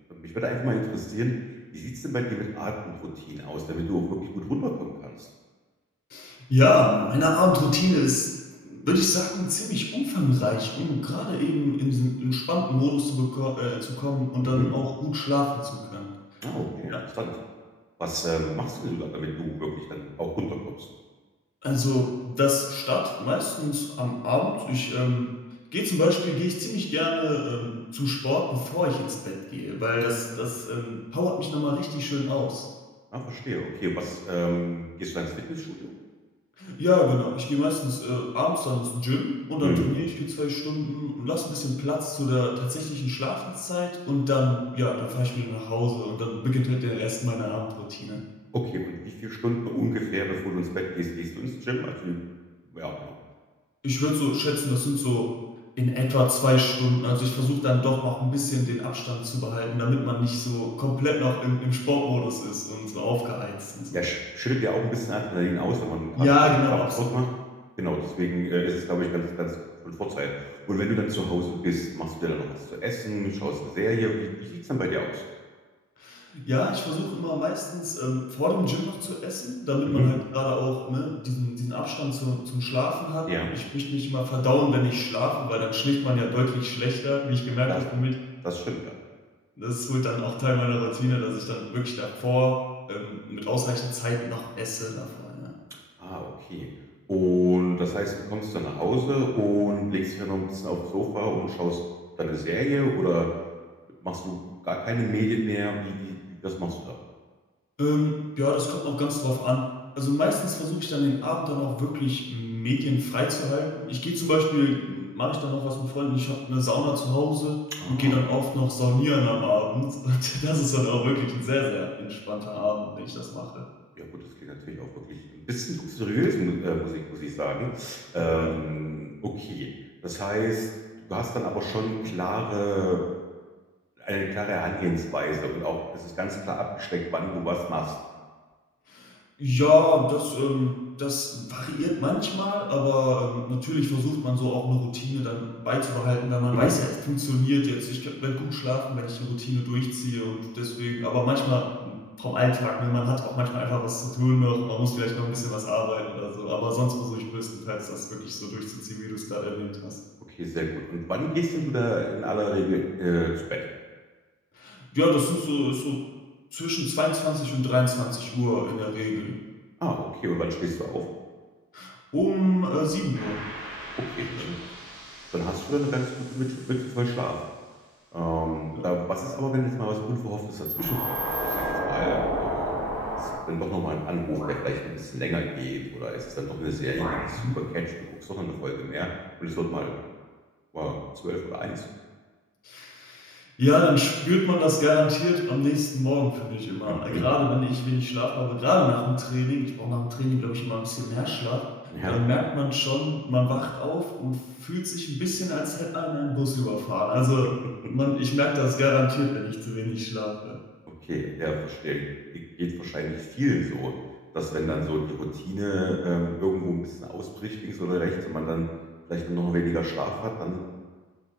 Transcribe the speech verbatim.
Mich würde einfach mal interessieren, wie sieht's denn bei dir mit Abendroutinen aus, damit du auch wirklich gut runterkommen kannst? Ja, meine Abendroutine ist, würde ich sagen, ziemlich umfangreich, um gerade eben in diesen entspannten Modus zu beko äh, zu kommen und dann Mhm. auch gut schlafen zu können. Ah, okay, Ja. interessant. Was, ähm, machst du denn da, damit du wirklich dann auch runterkommst? Also, das startet meistens am Abend. Ich, ähm, gehe zum Beispiel gehe ich ziemlich gerne, ähm, zum Sport, bevor ich ins Bett gehe, weil das das, ähm, powert mich noch mal richtig schön aus. Ah, verstehe, okay. Was, ähm gehst du dann ins Fitnessstudio? Ja, genau. Ich gehe meistens, äh, abends dann ins Gym und dann Mhm. trainiere ich für zwei Stunden und lasse 'n bisschen Platz zu der tatsächlichen Schlafenszeit und dann ja, dann fahre ich wieder nach Hause und dann beginnt halt der Rest meiner Abendroutine. Okay, und wie viele Stunden ungefähr, bevor du ins Bett gehst, gehst du ins Gym? Also, ja, genau. Ich würde so schätzen, das sind so in etwa zwei Stunden. Also, ich versuche dann doch noch 'n bisschen den Abstand zu behalten, damit man nicht so komplett noch im im Sportmodus ist und so aufgeheizt und Ja, so. sch schüttet ja auch 'n bisschen Adrenalin aus, wenn man grad Ja, genau, Kraftsport absolut. macht. Genau, deswegen, äh, ist es, glaube ich, ganz ganz von Vorteil. Und wenn du dann zu Hause bist, machst du dir dann noch was zu essen, schaust 'ne Serie? Wie wie sieht's denn bei dir aus? Ja, ich versuche immer meistens, ähm, vor dem Gym noch zu essen, damit man Mhm. halt grade auch, ne, diesen diesen Abstand zu zum Schlafen hat. Ja, Ich möchte nicht immer verdauen, wenn ich schlafe, weil dann schläft man ja deutlich schlechter, wie ich gemerkt das habe damit. das stimmt, ja. Das ist wohl dann auch Teil meiner Routine, dass ich dann wirklich davor, ähm, mit ausreichend Zeit noch esse davor, ja. Ah, okay. Und das heißt, du kommst dann nach Hause und legst dich dann noch 'n bisschen aufs Sofa und schaust dann 'ne Serie oder machst du gar keine Medien mehr? Wie wie was machst du da? Ähm, ja, das kommt auch ganz drauf an. Also, meistens versuche ich dann den Abend dann auch wirklich medienfrei zu halten. Ich gehe zum Beispiel mache ich dann noch was mit Freunden, ich habe 'ne Sauna zu Hause und gehe Ah, dann oft noch saunieren am Abend und das ist dann auch wirklich 'n sehr, sehr entspannter Abend, wenn ich das mache. ja gut, das klingt natürlich auch wirklich 'n bisschen luxuriös, mu äh, muss ich muss ich sagen. Ähm, okay, das heißt, du hast dann aber schon klare eine klare Herangehensweise und auch es ist ganz klar abgesteckt, wann du was machst. Ja, das, ähm das variiert manchmal, aber, ähm, natürlich versucht man so auch 'ne Routine dann beizubehalten, weil man weiß Mhm. ja, es funktioniert jetzt. Ich k werde gut schlafen, wenn ich die Routine durchziehe und deswegen aber manchmal, hm, vom Alltag, ne, man hat auch manchmal einfach was zu tun noch, man muss vielleicht noch 'n bisschen was arbeiten oder so, aber sonst versuche ich größtenteils das wirklich so durchzuziehen, wie du's grad erwähnt hast. Okay, sehr gut. Und wann gehst denn du da in aller Regel, äh, zu Bett? Ja, das sind so ist so zwischen zweiundzwanzig und dreiundzwanzig Uhr in der Regel. Ah, okay. Und wann stehst du auf? Um, äh, sieben Uhr. Okay, dann dann hast du da 'ne ganz gute Mit Mitte voll Schlaf. Ähm, da was ist aber, wenn jetzt mal was Unverhofftes dazwischenkommt? Ich sage jetzt mal, äh, es ist dann doch noch mal 'n Anruf, der vielleicht 'n bisschen länger geht oder es ist dann doch 'ne Serie, die dich super catcht, du guckst doch noch 'ne Folge mehr und es wird mal, ja, zwölf oder eins. Ja, dann spürt man das garantiert am nächsten Morgen, finde ich immer. Äh, Mhm. grade wenn ich wenig Schlaf habe, grade nach dem Training, ich brauche nach dem Training, glaube ich, immer 'n bisschen mehr Schlaf, Ja. dann merkt man schon, man wacht auf und fühlt sich 'n bisschen, als hätte einen ein Bus überfahren. Also, man ich merke das garantiert, wenn ich zu wenig schlafe. Okay, ja, verstehe. Ge geht wahrscheinlich vielen so, dass wenn dann so die Routine, ähm, irgendwo 'n bisschen ausbricht, links oder rechts und man dann vielleicht nur noch weniger Schlaf hat, dann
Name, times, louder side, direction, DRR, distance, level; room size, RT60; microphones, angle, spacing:
voice 1, 0.1-1.3 1.7-4.0 4.5-5.3 14.4-14.7 16.4-17.3 18.0-20.9 30.4-30.5 33.1-35.9 39.6-39.9 48.6-52.2 52.7-53.1 63.9-66.3 67.1-67.2 67.8-69.5 69.8-75.2 79.9-80.0 83.3-83.5 87.7-87.8 88.4-89.0 95.7-96.7 97.1-101.8 102.2-103.3 104.0-104.4 104.6-106.2 106.4-106.9 117.8-118.1 124.0-124.1 124.4-129.1 129.4-129.7 130.0-130.7 131.1-133.0 134.0-137.9 146.6-146.7 160.3-163.6 169.8-171.0 174.2-174.6 175.3-177.4 178.1-182.8 183.2-187.4 187.7-189.1 189.4-189.9 190.7-191.9 197.1-197.2 201.9-202.2 211.0-212.0 212.6-213.9 214.3-218.6 219.1-220.6, equal, 15° right, 0 dB, 0.4 m, -29 dB
voice 2, 6.1-8.3 8.6-16.1 16.4-16.5 16.9-17.0 21.6-25.3 25.7-32.7 36.6-48.2 53.8-55.3 55.8-64.0 66.2-67.2 76.0-83.2 83.5-88.1 89.6-92.6 92.9-95.5 107.8-109.6 110.0-117.6 117.9-123.6 128.2-128.5 138.9-160.0 164.5-166.0 166.5-169.3 171.7-173.4 178.7-178.8 187.4-187.6 192.6-201.6 202.1-207.5 207.9-210.5 214.7-214.8, left 2 dB, 45° left, 0 dB, 0.5 m, -26 dB
sound 1, 173.1-176.7 180.6-183.4, equal, 75° right, 1.3 m, -32 dB
sound 2, 181.9-182.7 183.6-183.7 184.3-184.7 186.1-186.4 186.6-187.4, equal, 10° left, 1.1 m, -35 dB
6.8 x 2.8 x 2.7 m, 1.3 s
head